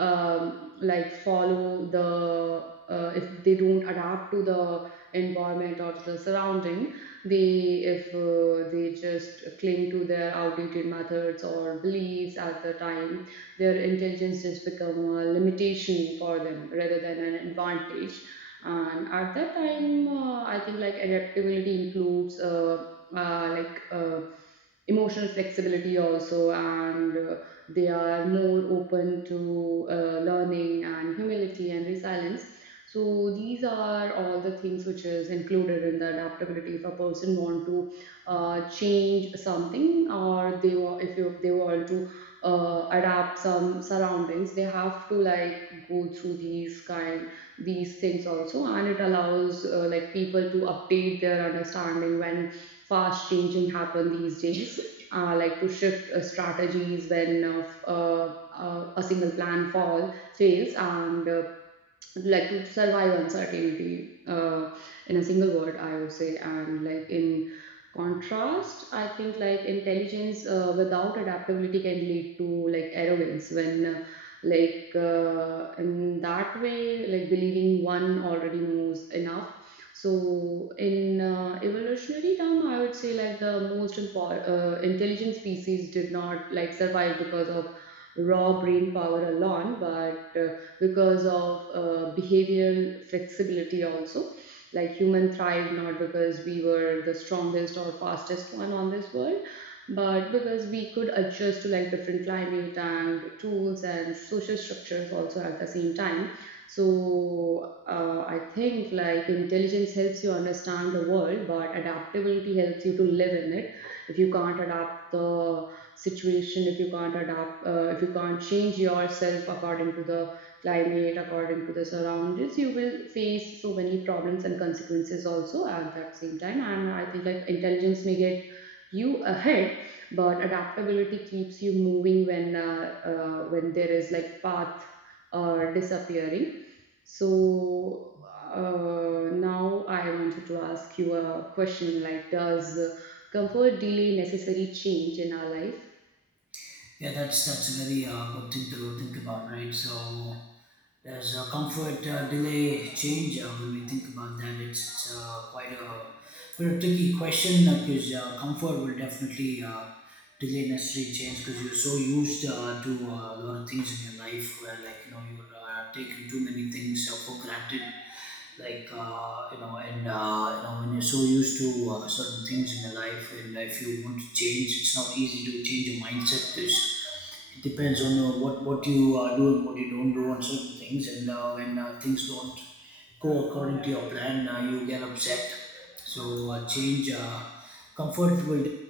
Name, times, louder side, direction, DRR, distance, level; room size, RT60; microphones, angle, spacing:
voice 1, 0.0-22.8 23.1-23.7 23.9-24.2 24.9-61.5 62.2-114.9 115.1-136.5 137.1-145.8, right 5 dB, 40° right, 3 dB, 0.4 m, -28 dB
voice 2, 146.5-150.4 151.0-188.7, equal, 5° right, -2 dB, 0.9 m, -30 dB
5.9 x 4.0 x 4.3 m, 0.95 s
head